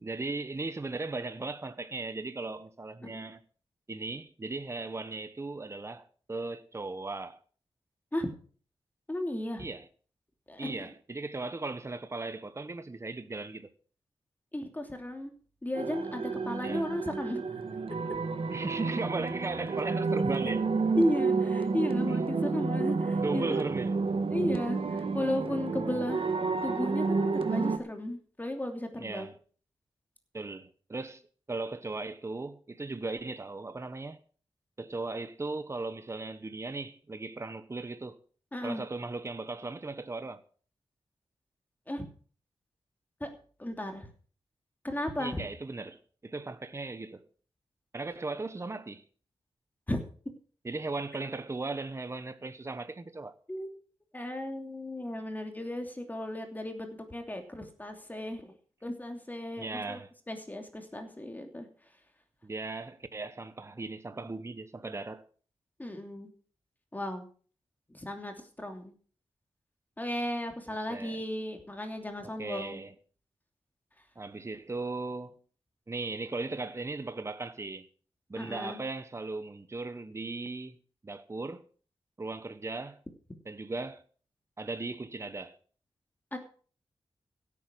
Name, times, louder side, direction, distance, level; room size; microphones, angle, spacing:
voice 1, 0.0-3.4 3.9-7.4 9.6-9.9 10.6-13.7 16.6-16.9 18.5-20.6 22.1-22.2 23.2-24.0 29.0-29.3 30.3-31.2 31.5-34.2 34.8-38.2 38.6-40.4 45.2-47.3 47.9-49.0 50.6-53.4 59.6-60.1 62.4-65.2 70.9-71.2 72.2-72.9 74.2-75.4 75.9-77.9 78.3-80.8 81.0-81.7 82.2-83.0 83.4-84.0 84.6-85.6, right 3 dB, 30° right, 1.1 m, -37 dB
voice 2, 9.1-9.7 10.5-10.9 14.5-15.3 15.6-17.4 21.0-23.6 24.3-26.3 26.6-29.3 38.5-38.8 41.9-42.0 43.2-43.3 43.6-44.1 44.8-45.3 49.9-50.0 53.5-53.7 54.1-58.5 58.8-60.0 60.3-61.7 65.8-66.3 66.9-67.3 67.9-68.9 70.0-72.8 78.4-78.8 86.3-86.4, left 1 dB, 15° left, 2.9 m, -34 dB
sound 1, 15.7-27.8, right 4 dB, 60° right, 1.5 m, -30 dB
16.5 x 8.7 x 6.2 m
wide cardioid pair, 100°, 10 cm